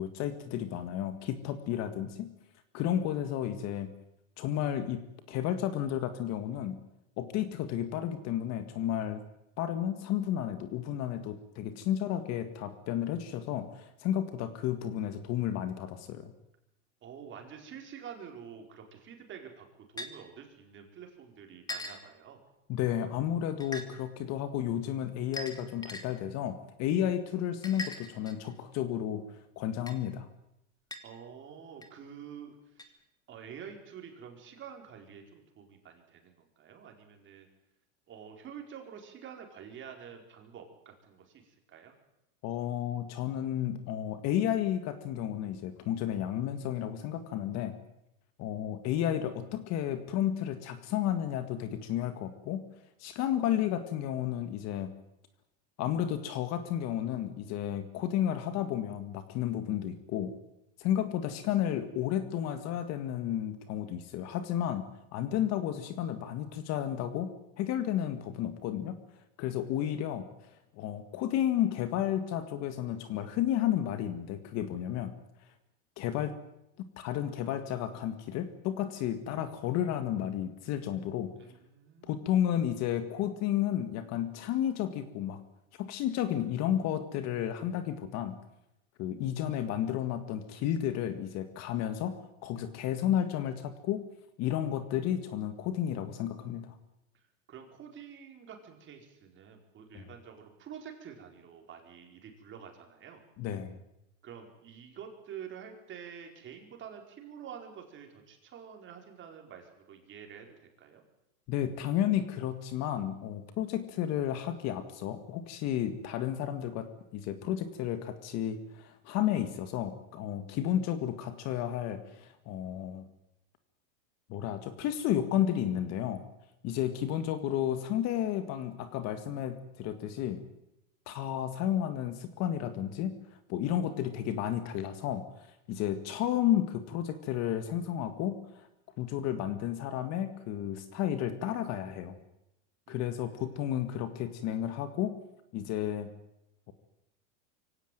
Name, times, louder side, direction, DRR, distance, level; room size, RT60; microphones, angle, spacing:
voice 1, 0.0-2.3 2.7-3.9 4.4-6.8 7.2-9.3 9.6-16.3 22.7-29.3 29.6-30.3 42.4-47.8 48.4-52.6 53.0-54.9 55.8-60.3 60.8-64.8 65.1-67.3 67.6-69.0 69.4-70.3 70.7-75.1 76.0-76.3 77.0-81.3 82.0-85.4 85.8-88.4 89.0-94.1 94.4-96.8 99.9-100.0 103.4-103.8 111.5-123.0 124.3-126.2 126.6-130.4 131.1-133.1 133.5-135.2 135.7-138.7 139.0-142.2 142.9-145.2 145.5-146.1, left 11 dB, 40° left, 10 dB, 1.9 m, -32 dB
voice 2, 17.0-22.4 31.0-32.9 33.3-37.5 38.1-41.9 81.3-82.4 97.5-103.2 104.2-111.0 135.7-135.8 142.9-144.0, right 8 dB, 30° right, 3 dB, 4.6 m, -48 dB
sound 1, 20.0-20.1 21.7-22.0 23.6-23.9 25.3-26.0 27.6-28.5 29.9-30.0 30.9-31.0 31.8-31.9 32.8-32.9, left 2 dB, 10° left, 2.1 m, -39 dB
23.5 x 17.0 x 9.3 m, 0.86 s
supercardioid pair, 145°, 41 cm